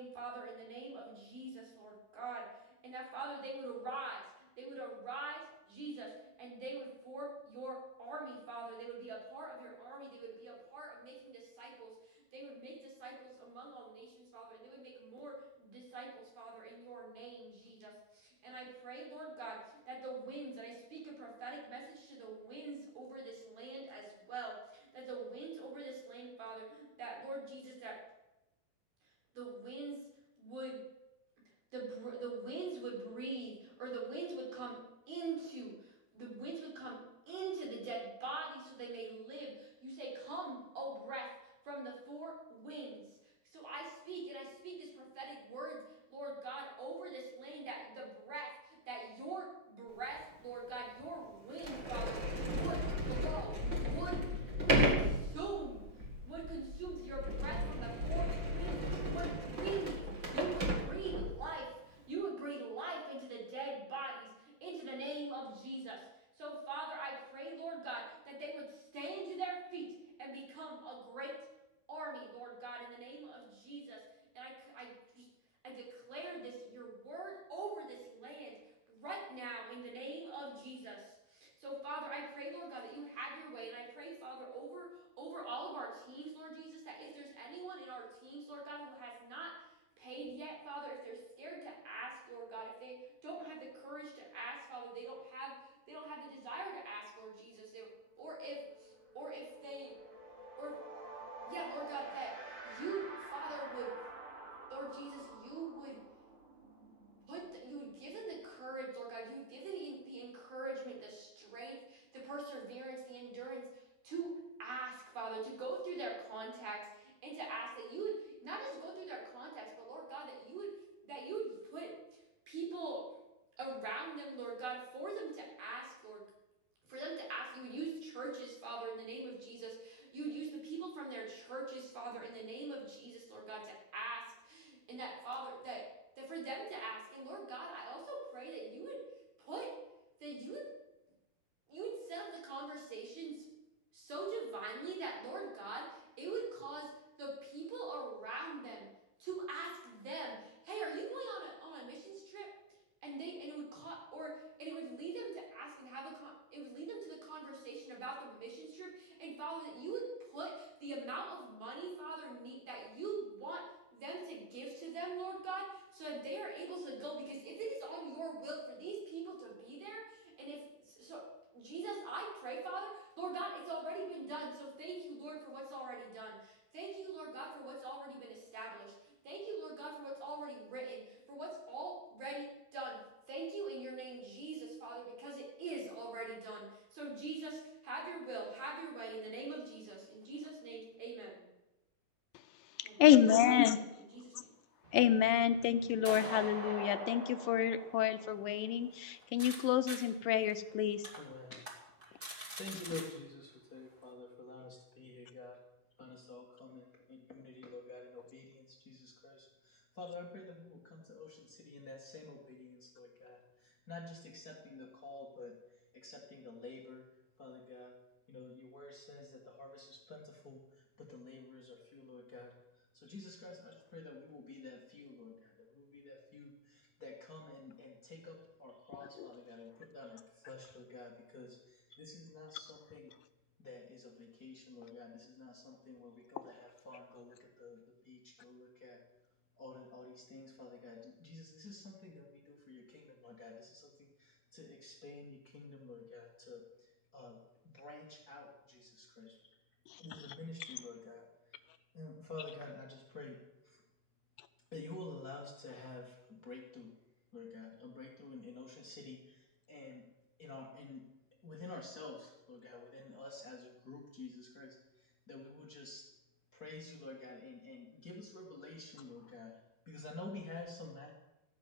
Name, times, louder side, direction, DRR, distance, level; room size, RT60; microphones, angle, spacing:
voice 1, 0.0-19.6 19.9-28.0 29.4-30.0 30.4-30.8 31.7-34.8 35.1-37.0 37.3-41.3 41.7-43.1 43.5-52.2 52.5-54.2 54.6-55.8 56.3-66.1 66.4-69.9 70.2-71.3 71.9-74.0 74.4-75.3 75.6-78.6 78.9-84.9 85.2-89.5 90.0-93.0 93.2-97.9 98.2-99.9 100.6-100.8 101.5-102.3 102.6-103.9 104.7-106.0 107.3-114.3 114.6-120.7 121.0-121.9 122.5-123.1 123.6-126.2 126.9-135.9 136.2-139.0 139.4-139.8 140.2-140.7 141.7-143.5 143.9-146.9 147.2-148.9 149.2-152.5 153.0-154.3 154.6-163.7 163.9-171.3 171.5-183.0 183.3-191.4 192.8-193.8 194.1-194.5, right 3 dB, 75° right, -2 dB, 5.4 m, -44 dB
Sliding door, 50.2-50.3 51.0-51.1 51.5-61.5, equal, 35° right, 2.4 m, -35 dB
sound 1, 97.9-98.1 98.4-108.9, right 3 dB, 55° right, 3.8 m, -51 dB
voice 2, 192.8-193.8 194.9-201.1 228.9-229.3 249.9-250.2 250.7-250.8, left 11 dB, 75° left, 10 dB, 2.2 m, -29 dB
sound 2, 194.8-199.6 199.9-200.0 200.5-200.6 201.0-201.2 201.6-201.7 202.0-203.0, equal, 20° right, 1.8 m, -45 dB
voice 3, 201.2-201.6 202.0-202.3 202.6-205.6 206.0-215.6 215.9-217.0 217.4-217.9 218.3-220.6 221.0-222.5 222.9-230.2 230.5-231.6 231.9-233.1 233.6-237.8 238.0-239.0 239.6-243.9 244.2-246.6 247.1-247.4 247.7-249.4 250.0-251.3 251.9-253.4 253.6-253.8 254.7-256.9 257.3-259.4 259.7-260.0 260.4-261.0 261.4-264.8 265.3-266.0 266.5-269.6 269.9-271.1, left 3 dB, 45° left, -1 dB, 1.2 m, -50 dB
14.5 x 6.7 x 9.1 m, 0.94 s
omnidirectional pair, 4.3 m